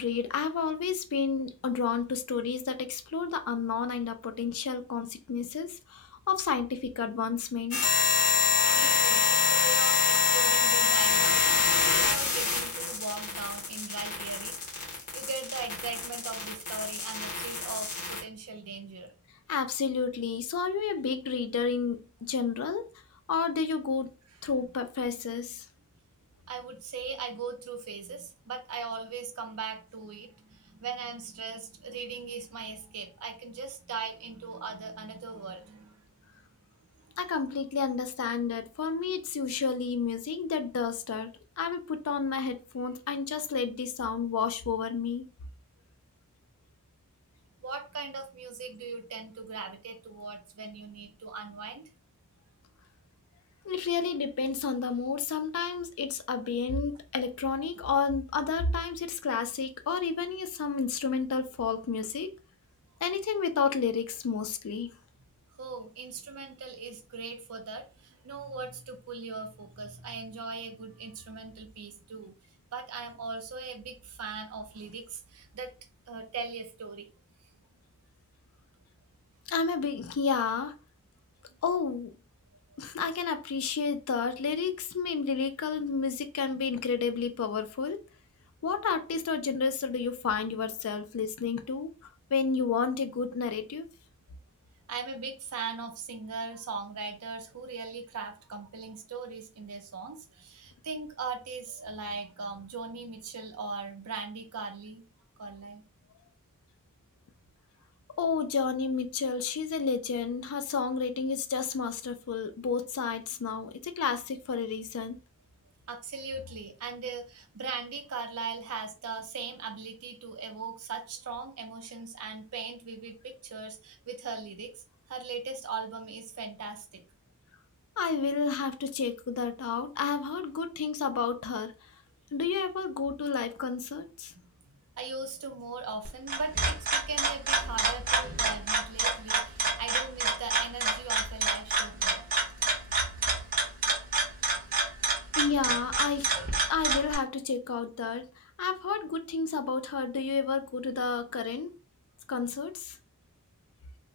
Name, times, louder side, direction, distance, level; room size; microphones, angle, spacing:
voice 1, 0.0-7.8 19.5-22.9 23.3-24.1 24.4-25.7 37.2-45.3 53.6-62.3 63.0-64.9 79.5-80.8 81.6-82.1 82.8-88.0 88.6-93.9 108.2-115.2 128.0-131.7 132.3-134.3 145.4-146.4 146.7-148.3 148.6-151.7 152.3-153.0, left 5 dB, 65° left, 0.4 m, -31 dB
sound 1, 7.7-18.2, left 5 dB, 35° left, 0.7 m, -25 dB
voice 2, 8.7-11.5 11.9-14.6 15.1-19.1 26.5-36.0 36.4-36.7 37.0-37.1 47.6-51.9 65.5-72.3 72.7-75.7 76.1-77.0 94.9-105.0 105.4-105.8 115.9-124.7 125.1-127.0 134.7-142.2, right 4 dB, 80° right, 0.6 m, -39 dB
sound 2, 136.1-147.2, right 3 dB, 40° right, 0.7 m, -29 dB
2.9 x 2.1 x 2.6 m
head